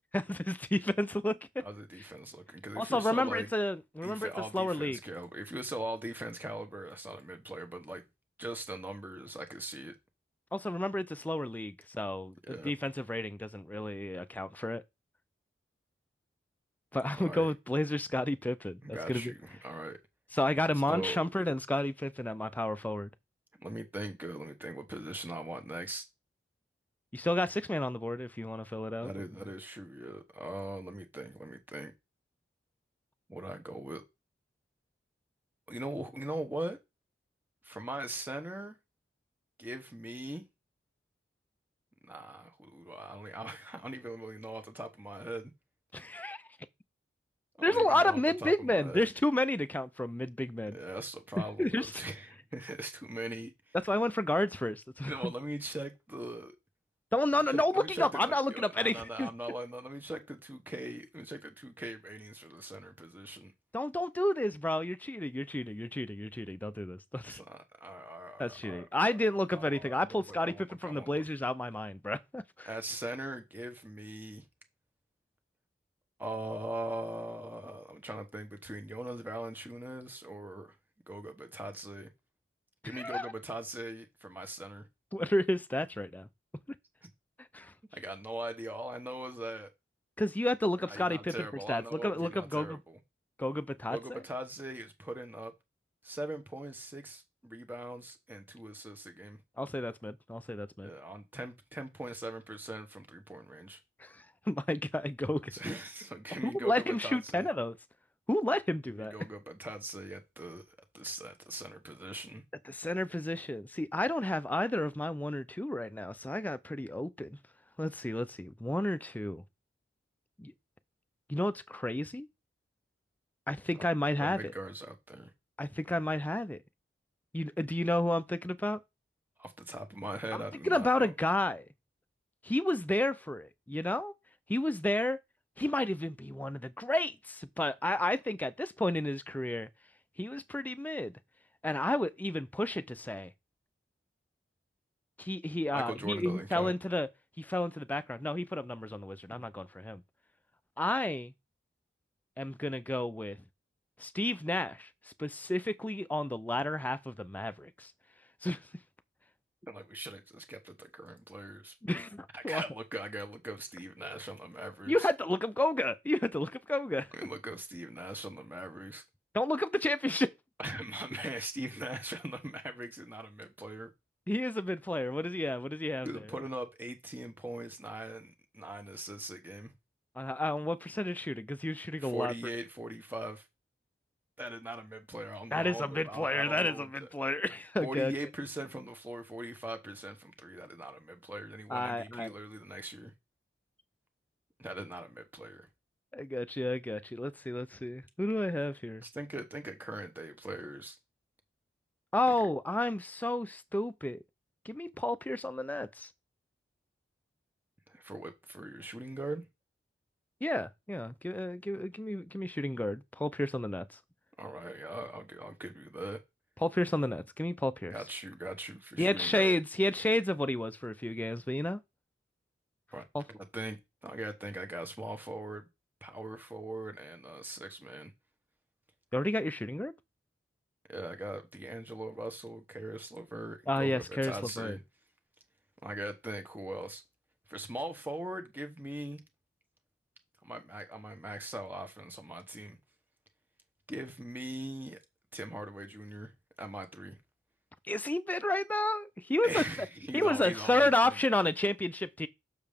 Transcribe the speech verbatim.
How's his defense looking? How's the defense looking? Because also remember so, like, it's a remember it's a slower league. Caliber, if you sell all defense caliber, that's not a mid player, but like just the numbers, I could see it. Also remember it's a slower league, so yeah. the defensive rating doesn't really account for it. But I would all go right. with Blazer Scottie Pippen. That's got gonna you. be all right. So I got Iman so, Shumpert and Scottie Pippen at my power forward. Let me think. Uh, let me think what position I want next. You still got six man on the board if you want to fill it out. That is that is true. Yeah. Uh, let me think. Let me think. What I go with? You know. You know what? For my center, give me. Nah. Who do I? I don't, I don't even really know off the top of my head. There's a lot of mid big men. There's too many to count from mid big men. Yeah, that's the problem. There's too many. That's why I went for guards first. That's no, let me check the. No, no, no, no looking up. I'm not looking up anything. No, no, I'm not like, no, let me check the two K. Let me check the two K ratings for the center position. Don't, don't do this, bro. You're cheating. You're cheating. You're cheating. You're cheating. Don't do this. That's, not, all right, all right, that's cheating. All right, I didn't look up anything. I pulled Scottie Pippen from the Blazers out my mind, bro. At center, give me. Uh, I'm trying to think between Jonas Valanciunas or Goga Bitadze. Give me Goga Bitadze for my center. What are his stats right now? I got no idea. All I know is that because you have to look up Scottie Pippen for stats. Look up, look up Goga Goga Bitadze. Goga Bitadze is putting up seven point six rebounds and two assists a game. I'll say that's mid. I'll say that's mid. Yeah, on ten point seven percent from three point range. My guy Goga. So give me Who Goga let him Bitadze. shoot ten of those? Who let him do that? Goga Bitadze at the at the at the center position. At the center position. See, I don't have either of my one or two right now, so I got pretty open. Let's see, let's see. One or two. You, you know what's crazy? I think oh, I might have it. Guards out there. I think I might have it. You do you know who I'm thinking about? Off the top of my head, I'm I thinking about know. a guy. He was there for it, you know? He was there. He might even be one of the greats, but I, I think at this point in his career, he was pretty mid. And I would even push it to say he he uh, he, he fell into the he fell into the background. No, he put up numbers on the Wizard. I'm not going for him. I am gonna go with Steve Nash, specifically on the latter half of the Mavericks. So, like we should have just kept it the current players. I gotta look. I gotta look up Steve Nash on the Mavericks. You had to look up Goga. You had to look up Goga. I mean, look up Steve Nash on the Mavericks. Don't look up the championship. My man, Steve Nash on the Mavericks is not a mid player. He is a mid player. What does he have? What does he have? He's there? Putting up eighteen points, nine nine assists a game. On uh, what percentage shooting? Because he was shooting a lot. forty-eight, forty-five. That is not a mid player. That is a mid player. That is a mid player. Forty-eight percent from the floor, forty-five percent from three. That is not a mid player. Then he won M V P I, I, literally the next year. That is not a mid player. I got you. I got you. Let's see. Let's see. Who do I have here? Just think of think of current day players. Oh, I'm so stupid. Give me Paul Pierce on the Nets. For what? For your shooting guard? Yeah, yeah. Give uh, give give me give me shooting guard. Paul Pierce on the Nets. All right, yeah, I'll, I'll give I'll give you that. Paul Pierce on the Nets. Give me Paul Pierce. Got you, got you. For he had shades. Guard. He had shades of what he was for a few games, but you know. Right. Okay. I think I gotta think I got small forward, power forward, and uh, six man. You already got your shooting guard? Yeah, I got D'Angelo Russell, Caris LeVert. Oh yes, Caris LeVert. I gotta think who else. For small forward, give me. I might I might max out offense on my team. Give me Tim Hardaway Junior at my three. Is he mid right now? He was a he was on, a third option on a championship team.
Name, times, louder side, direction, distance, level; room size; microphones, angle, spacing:
voice 1, 0.1-1.4 2.8-5.0 10.5-14.8 16.9-19.3 20.3-23.1 27.1-29.1 45.9-46.4 47.6-50.8 51.6-52.0 53.8-55.3 57.1-59.3 63.7-67.4 68.4-72.7 82.9-83.3 85.1-86.3 87.5-87.7 90.2-92.8 93.4-94.2 99.6-100.9 104.0-104.2 104.5-105.5 106.4-107.8 108.3-109.1 112.7-117.4 117.8-119.4 120.4-120.5 121.3-122.3 123.5-124.5 125.6-126.6 127.3-128.8 130.3-131.7 132.4-134.1 134.5-135.2 135.6-139.7 140.2-141.1 141.6-143.3 145.2-147.1 147.4-150.0 150.8-151.3 152.4-153.4 154.0-157.9 158.4-158.6 161.8-162.6 164.9-167.1 169.3-170.3 174.3-176.1 180.2-182.3 185.5-188.1 191.7-192.3 196.1-199.0 202.1-204.2 204.7-206.1 210.4-214.0 216.6-217.9 219.0-221.8 223.1-223.2 229.1-229.9 233.7-234.8 247.9-249.6 250.1-252.3, left 1 dB, 10° left, 0.4 m, -31 dB
voice 2, 1.6-3.5 4.0-8.0 8.4-9.9 12.4-12.7 17.2-17.5 18.8-20.0 20.9-21.2 23.6-26.0 29.0-31.9 33.3-34.0 35.7-36.8 37.6-38.8 39.6-40.4 42.0-45.5 47.7-49.1 50.7-53.8 55.1-56.6 57.5-63.5 67.3-69.2 69.5-71.2 72.7-74.5 76.2-80.8 81.1-82.1 82.8-84.9 87.0-87.1 87.9-89.7 90.8-93.0 93.9-95.5 96.0-99.4 100.8-103.8 105.5-107.5 108.8-112.4 124.2-125.3 129.4-131.1 145.7-146.7 159.6-161.7 162.3-165.1 167.1-169.0 170.6-173.9 176.0-179.7 182.0-183.5 184.4-187.1 187.8-193.1 194.6-195.7 199.0-201.0 202.4-202.5 207.9-209.5 214.4-216.2 217.9-219.6 222.9-225.6 226.0-228.1 230.9-234.8 235.8-237.0 237.5-239.2 240.4-242.8 243.9-245.0 245.3-246.3 246.6-247.2 249.4-251.2, right 1 dB, 10° right, 1.0 m, -41 dB
6.8 x 6.6 x 3.5 m
head